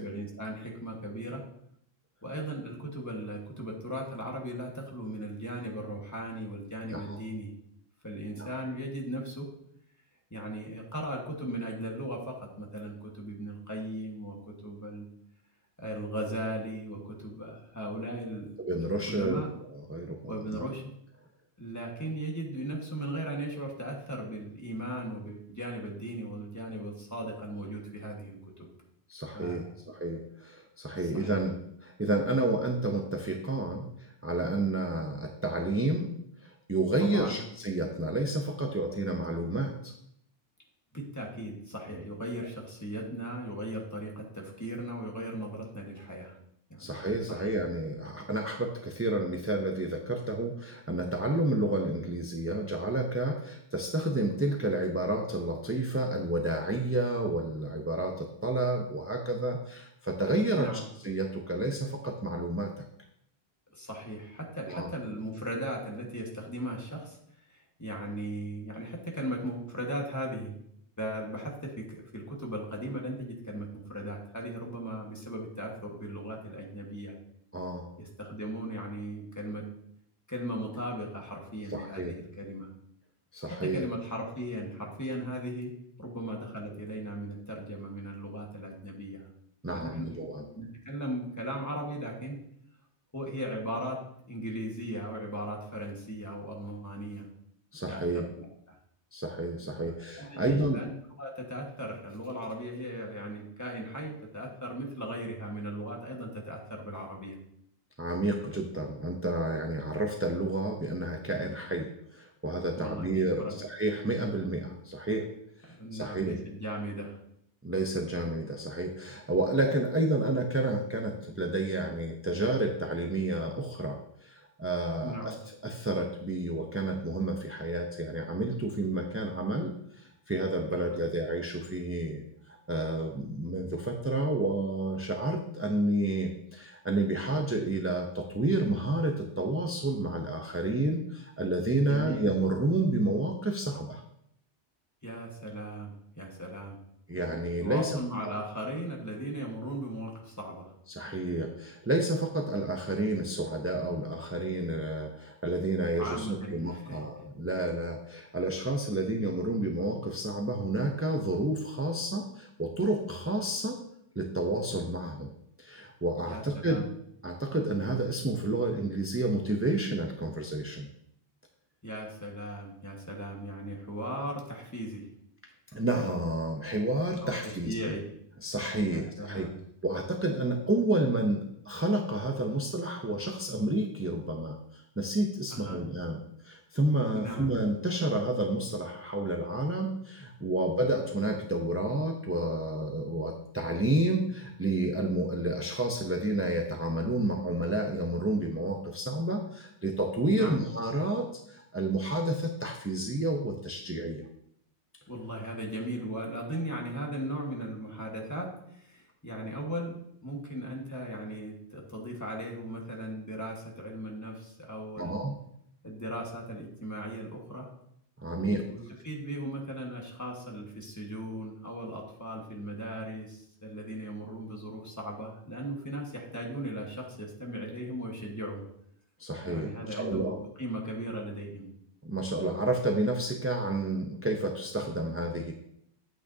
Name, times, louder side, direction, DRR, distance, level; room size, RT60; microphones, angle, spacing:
voice 1, 0.0-1.4 2.2-7.5 8.0-9.5 10.3-15.1 15.8-18.5 19.1-19.5 20.3-20.9 21.6-28.7 29.3-29.7 31.0-31.4 37.0-37.4 40.9-46.3 46.7-46.9 47.3-47.5 60.5-60.9 63.7-67.2 67.4-70.5 71.0-77.1 78.0-79.6 80.3-82.7 83.4-85.7 86.0-89.2 89.7-90.0 90.4-92.4 93.1-94.0 94.3-97.2 97.9-98.8 99.8-100.9 101.2-107.3 112.8-113.1 113.4-113.5 115.7-117.2 125.0-125.4 130.7-131.0 141.8-142.3 145.0-146.8 147.6-150.7 156.0-157.0 166.2-166.9 171.8-175.1 177.2-178.0 178.8-179.5 185.5-185.8 187.1-187.5 200.3-200.6 205.1-215.2 215.8-217.7 218.4-228.6 229.5-231.7, right 1 dB, 15° left, -1 dB, 1.4 m, -37 dB
voice 2, 18.6-19.4 19.9-20.7 29.1-31.6 31.8-36.1 36.4-39.9 41.9-42.0 46.8-62.8 64.7-64.9 77.5-77.9 81.7-82.1 83.3-83.8 89.6-90.4 97.7-98.2 99.1-100.8 108.0-115.3 115.6-116.4 117.6-125.3 125.6-132.2 132.5-144.0 147.1-147.9 148.2-148.3 151.0-163.8 164.2-165.3 165.6-166.8 167.2-170.9 175.7-177.9 178.4-179.5 179.8-204.3 215.0-215.3 218.2-218.6 229.2-230.4 232.0-235.5, right 2 dB, 15° right, 2 dB, 0.5 m, -30 dB
9.0 x 8.3 x 2.7 m, 0.72 s
omnidirectional pair, 1.1 m